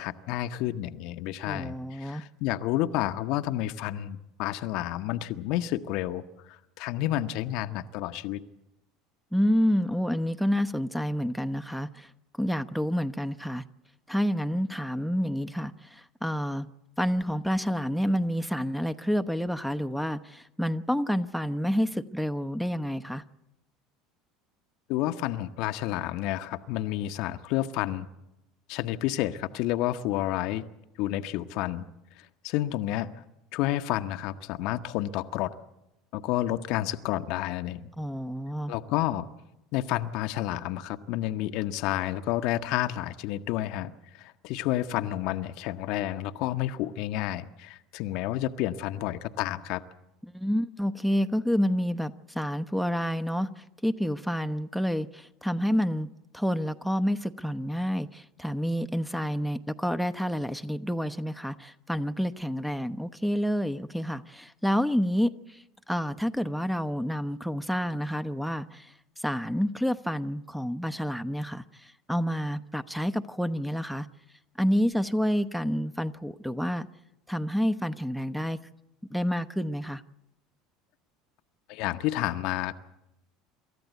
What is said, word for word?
หักง่ายขึ้น อย่างงี้ ไม่ใชอ๋อ ่ อยากรู้หรือเปล่าครับว่า ทำไมฟันปลาฉลามมันถึงไม่สึกเร็ว ทั้งที่มันใช้งานหนักตลอดชีวิต? อืม โอ้ อันนี้ก็น่าสนใจเหมือนกันนะคะ ก็อยากรู้เหมือนกันค่ะ ถ้าอย่างงั้นถามอย่างงี้ค่ะ เอ่อ ฟันของปลาฉลามเนี่ยมันมีสารอะไรเคลือบไว้หรือเปล่าคะ? หรือว่ามันป้องกันฟันไม่ให้สึกเร็วได้ยังไงคะ? คือว่าฟันของปลาฉลามเนี่ยครับ มันมีสารเคลือบฟันชนิดพิเศษครับ ที่เรียกว่า ฟลูออไรด์อยู่ในผิวฟัน ซึ่งตรงเนี้ยช่วยให้ฟันน่ะครับสามารถทนต่อกรด แล้วก็ลดการสึกกร่อนได้นั่นเอง อ๋อ แล้วก็ในฟันปลาฉลามอะครับ มันยังมีเอนไซม์ แล้วก็แร่ธาตุหลายชนิดด้วยครับ ที่ช่วยให้ฟันของมันเนี่ยแข็งแรง แล้วก็ไม่ผุง่าย ๆ ถึงแม้ว่าจะเปลี่ยนฟันบ่อยก็ตามครับ อืม โอเค ก็คือมันมีแบบสารฟลูออไรด์เนาะที่ผิวฟัน ก็เลยทำให้มันทน แล้วก็ไม่สึกกร่อนง่าย แถมมีเอนไซม์ใน แล้วก็แร่ธาตุหลาย ๆ ชนิดด้วย ใช่ไหมคะ ฟันมันก็เลยแข็งแรง โอเคเลย โอเคค่ะ แล้วอย่างงี้ เอ่อ ถ้าเกิดว่าเรานำโครงสร้างนะคะ หรือว่าสารเคลือบฟันของปลาฉลามเนี่ยค่ะ เอามาปรับใช้กับคน อย่างเงี้ยล่ะคะ อันนี้จะช่วยกันฟันผุ หรือว่าทำให้ฟันแข็งแรงได้ ค ได้มากขึ้นไหมคะ? อย่างที่ถามมา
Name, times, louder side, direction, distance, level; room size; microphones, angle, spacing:
voice 1, 0.0-8.4 24.9-28.1 28.7-30.6 31.0-31.8 32.4-33.1 33.5-35.5 36.1-37.9 38.7-39.3 39.7-49.8 81.7-82.7, left 14 dB, 55° left, 0.9 m, -30 dB
voice 2, 1.5-2.2 9.3-12.1 12.4-13.6 14.1-16.7 17.0-23.2 38.0-38.7 50.2-56.1 56.3-74.1 74.6-76.9 77.3-78.6 79.1-80.0, equal, ahead, 0.9 m, -29 dB
26.5 x 14.0 x 8.2 m
figure-of-eight pair, 70°, 0 cm